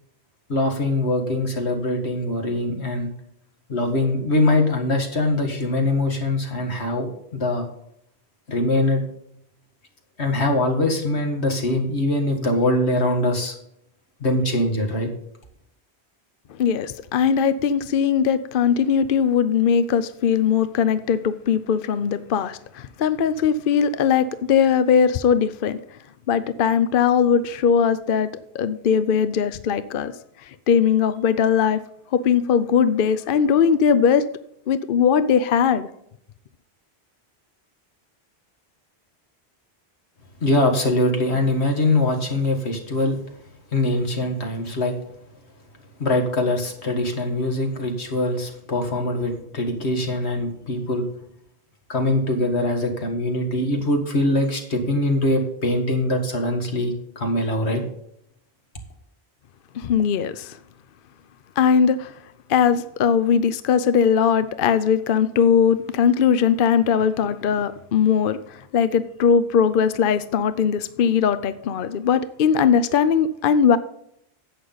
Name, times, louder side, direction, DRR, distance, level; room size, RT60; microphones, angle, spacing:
voice 1, 0.5-3.1 3.7-7.1 7.3-7.7 8.5-9.0 10.2-13.5 14.2-15.1 40.4-43.2 43.7-44.9 46.0-51.1 51.9-57.8, left 1 dB, 90° left, 3 dB, 2.3 m, -22 dB
voice 2, 16.6-25.8 26.3-28.3 28.5-30.1 30.7-31.8 32.1-34.2 34.7-35.9 59.8-60.5 61.6-62.1 62.5-68.4 68.7-73.8, left 7 dB, 60° left, 13 dB, 0.7 m, -20 dB
11.0 x 8.3 x 4.0 m, 0.72 s
omnidirectional pair, 1.1 m